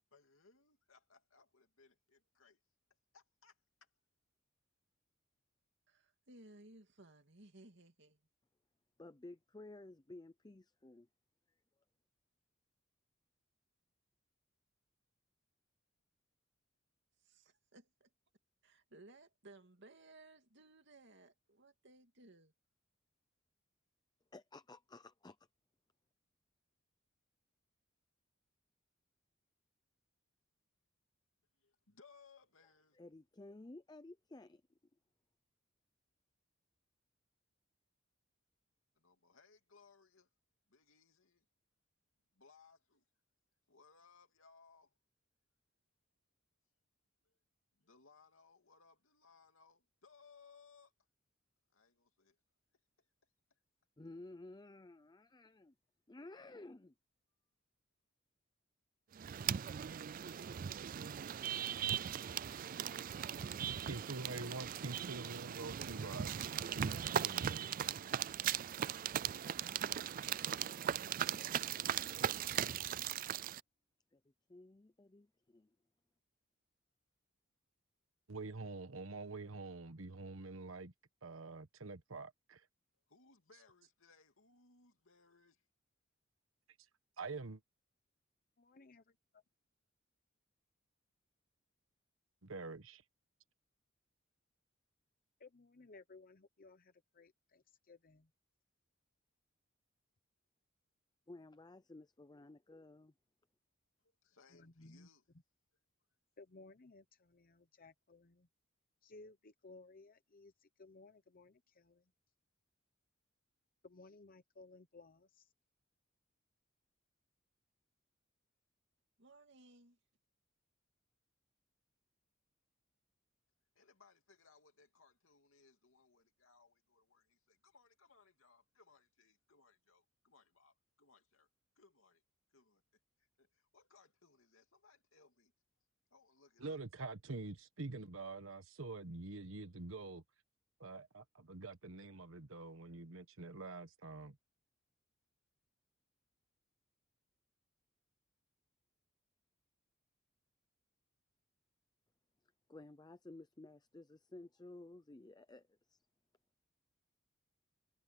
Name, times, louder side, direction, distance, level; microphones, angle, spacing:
voice 1, 0.1-2.6 3.1-3.9 31.5-33.0 39.0-40.3 40.7-41.5 42.3-43.0 43.7-45.0 47.2-47.4 47.7-50.9 51.7-52.4 83.1-85.7 104.0-105.2 123.7-131.5 131.8-132.2 132.5-132.8 133.2-135.5 136.1-136.8, left 4 dB, 85° left, 2.6 m, -66 dB
voice 2, 5.9-8.2 17.2-18.1 18.6-22.5 119.2-120.0, right 2 dB, 60° right, 2.6 m, -60 dB
voice 3, 9.0-11.1 24.3-25.4 32.9-34.8 54.0-55.7 56.1-56.9 74.1-74.2 74.5-75.8 101.3-103.1 152.7-156.0, left 2 dB, 20° left, 0.5 m, -54 dB
sound 1, 59.2-73.6, right 9 dB, 45° right, 0.4 m, -39 dB
voice 4, 63.9-67.8 78.3-80.9 81.2-82.7 87.2-87.6 92.4-93.0 136.6-140.2 140.8-144.4, right 3 dB, 85° right, 1.3 m, -46 dB
voice 5, 88.6-89.4 95.4-98.3 104.5-105.1 106.4-108.5 109.0-112.1 113.8-115.5, left 3 dB, 45° left, 0.8 m, -59 dB
head